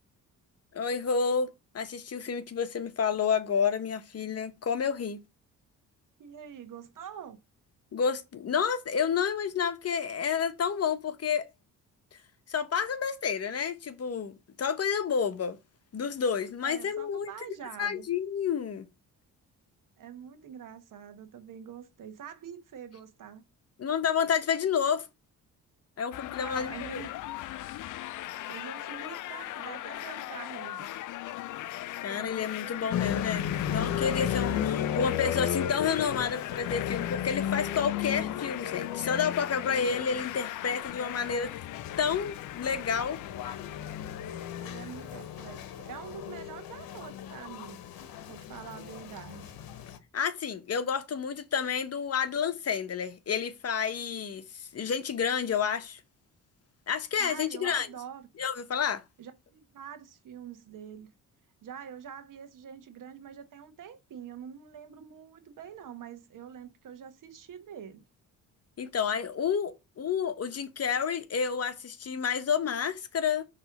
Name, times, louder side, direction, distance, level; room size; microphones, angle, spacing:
voice 1, 0.7-5.2 7.9-11.5 12.5-15.6 15.9-17.3 17.8-18.9 23.8-25.0 26.0-27.0 32.0-41.5 42.0-43.2 50.1-56.0 56.9-57.9 58.4-59.0 68.8-73.5, left 6 dB, 45° left, 1.0 m, -30 dB
voice 2, 6.2-7.4 16.6-18.1 20.0-23.4 26.4-27.2 28.5-30.9 44.6-47.9 48.3-49.5 57.1-58.3 59.2-61.1 61.6-68.0, right 8 dB, 65° right, 1.3 m, -45 dB
sound 1, 26.1-45.2, left 14 dB, 60° left, 0.5 m, -39 dB
sound 2, 32.9-50.0, left 10 dB, 75° left, 1.0 m, -35 dB
6.0 x 3.3 x 5.8 m
cardioid pair, 85°, 35 cm